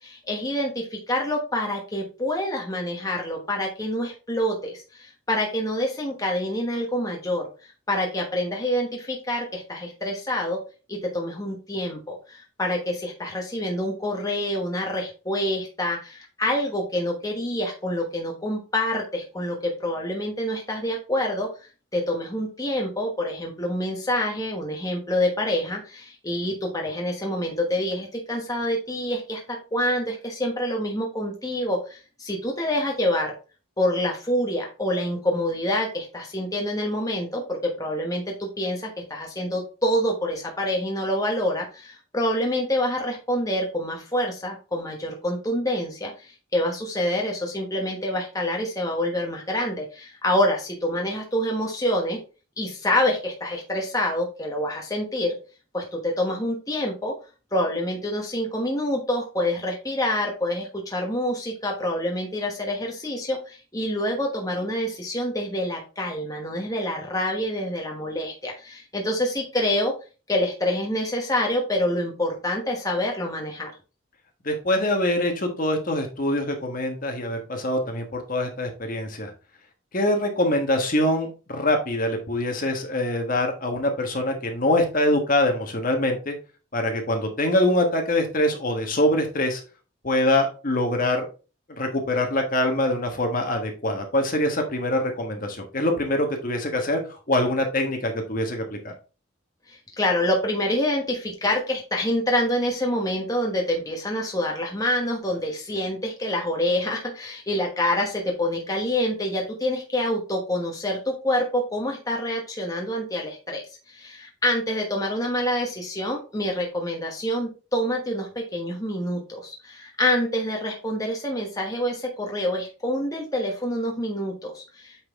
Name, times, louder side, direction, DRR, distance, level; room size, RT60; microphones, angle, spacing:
voice 1, 0.0-7.4 7.9-10.6 10.9-21.5 21.9-29.4 29.7-33.3 33.8-52.2 52.6-55.3 55.7-57.1 57.5-69.9 70.3-73.7 99.7-113.6 113.9-125.0, left 1 dB, 15° left, 0 dB, 1.1 m, -27 dB
voice 2, 74.4-79.3 79.9-86.3 86.7-89.6 90.0-91.2 91.8-98.9, left 1 dB, 40° left, 4 dB, 1.3 m, -24 dB
8.6 x 4.1 x 3.6 m, 0.33 s
head